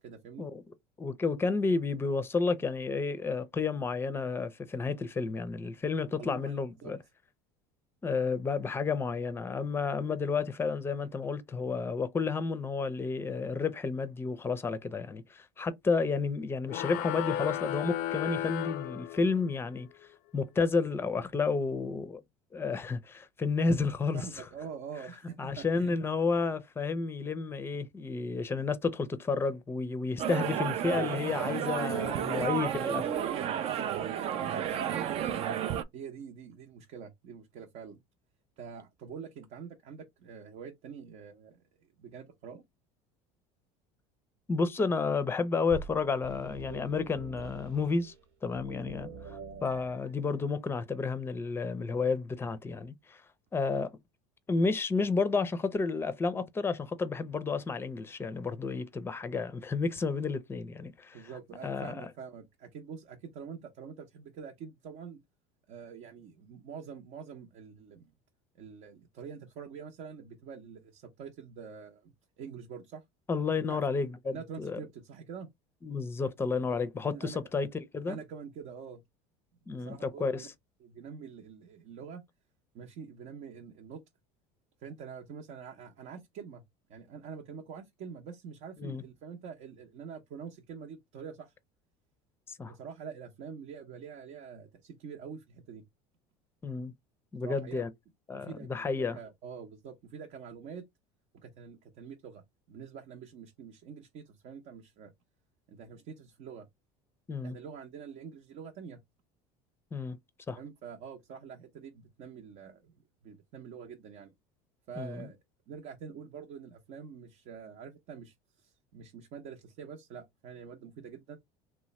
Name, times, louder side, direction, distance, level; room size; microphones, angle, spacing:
voice 1, 0.0-0.5 6.2-6.9 24.1-26.0 28.6-28.7 32.2-35.4 35.9-38.0 38.6-42.6 48.9-49.0 61.1-65.2 65.7-68.1 68.5-73.0 73.7-73.8 74.3-75.5 77.0-77.7 78.1-79.0 79.7-80.5 80.8-82.2 82.7-84.0 84.8-86.6 86.9-91.5 92.6-95.8 97.4-97.8 98.3-100.8 101.3-105.1 105.7-106.7 107.4-109.0 110.6-112.9 113.2-114.3 114.9-115.4 115.7-118.3 118.6-121.4, right 6 dB, 60° right, 0.8 m, -46 dB
voice 2, 1.0-7.0 8.0-19.9 20.3-22.2 22.5-24.3 25.4-33.0 44.5-48.1 48.4-49.1 49.6-53.2 53.5-53.9 54.5-61.2 61.6-61.9 73.3-74.8 75.8-78.2 79.7-80.5 88.8-89.0 92.6-92.7 96.6-96.9 97.3-97.9 98.3-99.2 107.3-107.6 109.9-110.2 110.5-110.6 115.0-115.3, left 4 dB, 15° left, 0.5 m, -31 dB
sound 1, 16.7-19.6, left 12 dB, 65° left, 0.4 m, -34 dB
sound 2, 30.2-35.8, right 9 dB, 45° right, 0.4 m, -32 dB
sound 3, 45.7-48.2 48.5-50.0, right 4 dB, 90° right, 1.3 m, -45 dB
3.0 x 2.1 x 4.2 m
supercardioid pair, 125°, 14 cm